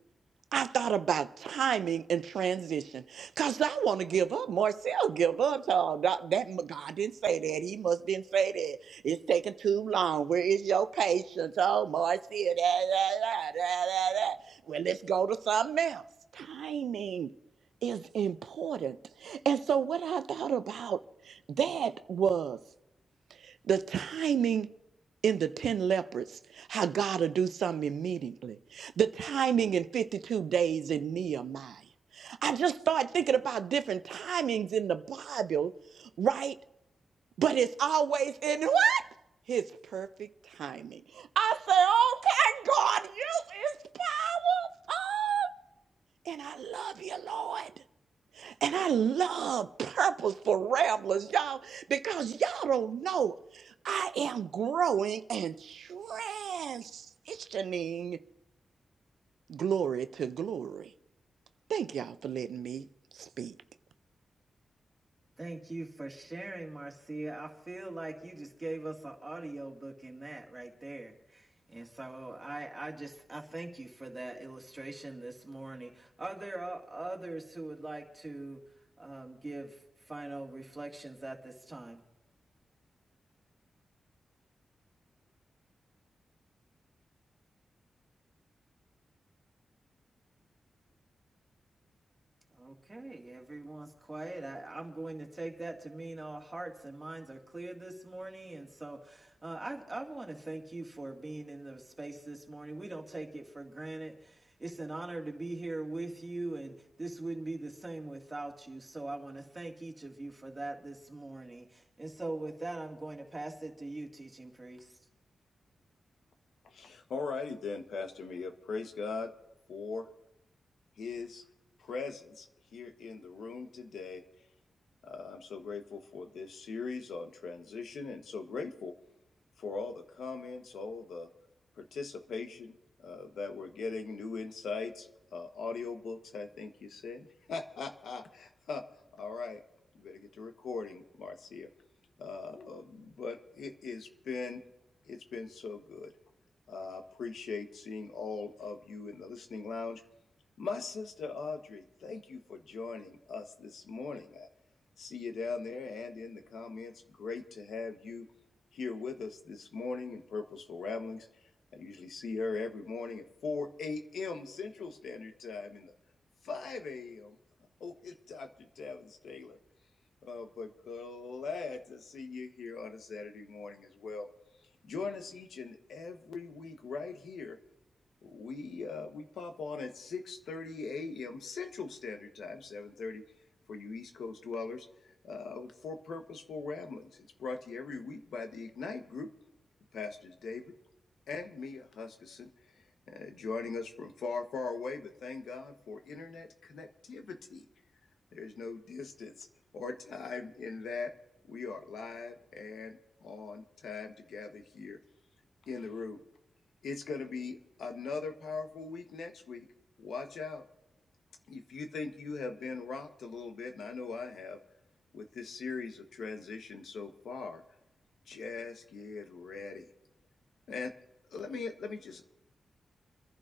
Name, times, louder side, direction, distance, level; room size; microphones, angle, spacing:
voice 1, 0.5-16.0 16.3-17.3 17.8-22.6 23.4-24.7 25.2-31.8 32.1-36.6 37.4-39.1 39.5-45.5 46.3-47.7 48.3-58.2 59.5-60.9 61.7-62.9 63.1-63.6, right 8 dB, 85° right, 0.4 m, -30 dB
voice 2, 65.4-78.6 79.0-82.0 92.5-115.0, right 2 dB, 25° right, 2.1 m, -42 dB
voice 3, 116.6-119.3 119.7-120.1 121.0-121.4 121.8-122.5 122.7-124.2 125.0-128.9 129.6-131.3 131.8-138.8 139.1-139.6 140.0-141.7 142.2-144.6 145.1-146.1 146.7-150.0 150.6-154.5 155.0-158.3 158.7-161.3 161.7-165.9 166.4-167.4 167.8-169.6 170.2-174.3 174.8-177.6 178.2-183.2 183.7-184.9 185.2-189.3 189.9-190.7 191.3-192.5 193.1-197.7 198.3-199.5 199.7-201.1 201.4-205.0 205.7-206.2 206.8-209.7 210.0-210.6 211.5-214.6 215.1-217.6 218.3-219.9 220.7-220.9 221.3-222.2, left 4 dB, 85° left, 1.1 m, -40 dB
29.0 x 11.0 x 2.6 m
cardioid pair, 65°, 0 cm